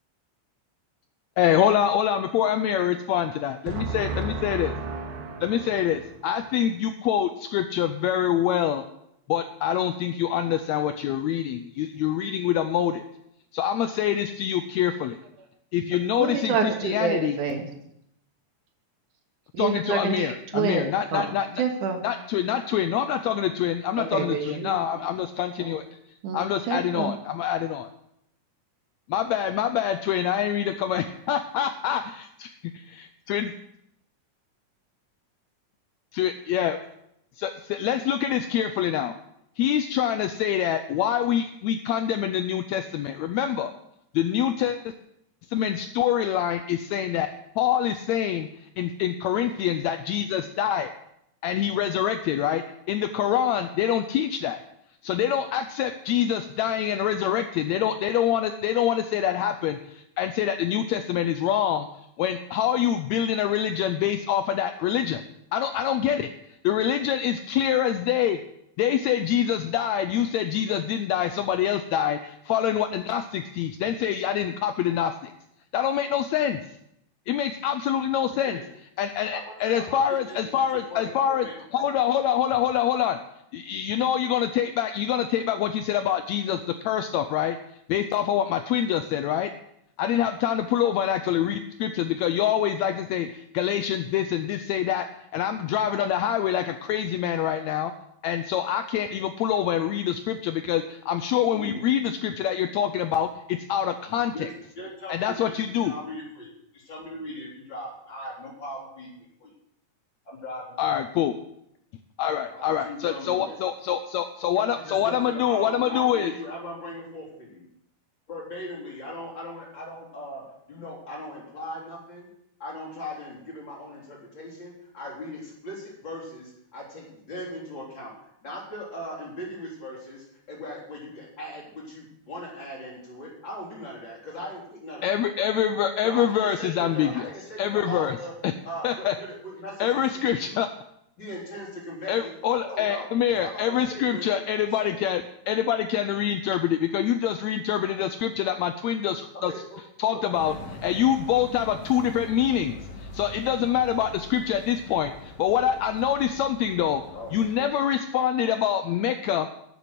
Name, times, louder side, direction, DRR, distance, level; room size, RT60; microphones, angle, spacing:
voice 1, 1.4-4.7 5.4-8.8 9.3-13.0 13.5-15.2 15.7-17.4 19.6-21.5 22.0-25.8 26.3-27.9 29.1-32.3 33.3-33.5 36.1-36.8 37.4-39.1 39.6-43.7 44.1-44.8 45.5-47.3 47.6-48.5 48.8-50.9 51.4-54.6 55.0-61.9 62.2-65.2 65.5-66.3 66.6-68.4 68.8-75.3 75.7-76.6 77.3-78.6 79.0-83.2 83.5-87.6 87.9-89.5 90.0-95.1 95.3-97.9 98.2-104.5 105.1-105.9 110.8-111.3 112.2-116.3 135.0-137.3 137.6-138.2 138.4-138.5 138.8-139.1 139.8-140.7 142.1-149.5 150.0-157.0 157.3-159.5, left 10 dB, 80° left, 9 dB, 1.7 m, -25 dB
voice 2, 3.7-6.0 16.1-17.7 19.5-20.8 21.1-21.3 21.6-22.0 24.0-24.8 25.6-25.8 26.2-27.2, right 5 dB, 75° right, 4 dB, 2.9 m, -28 dB
voice 3, 78.3-78.6 79.3-81.6 101.5-101.7 104.3-104.5 104.8-109.5 110.3-111.0 112.5-113.6 114.8-117.6 118.3-122.3 122.6-128.1 128.4-135.1 136.0-138.3 138.6-140.0 140.3-140.6 141.2-142.3 142.6-143.1 143.4-144.3 144.8-145.0 149.5-149.8 150.1-150.2 157.1-157.7, left 1 dB, 35° left, -4 dB, 4.3 m, -39 dB
sound 1, 150.3-157.6, left 1 dB, 55° left, 2.8 m, -43 dB
11.5 x 7.1 x 7.8 m, 0.77 s
omnidirectional pair, 3.6 m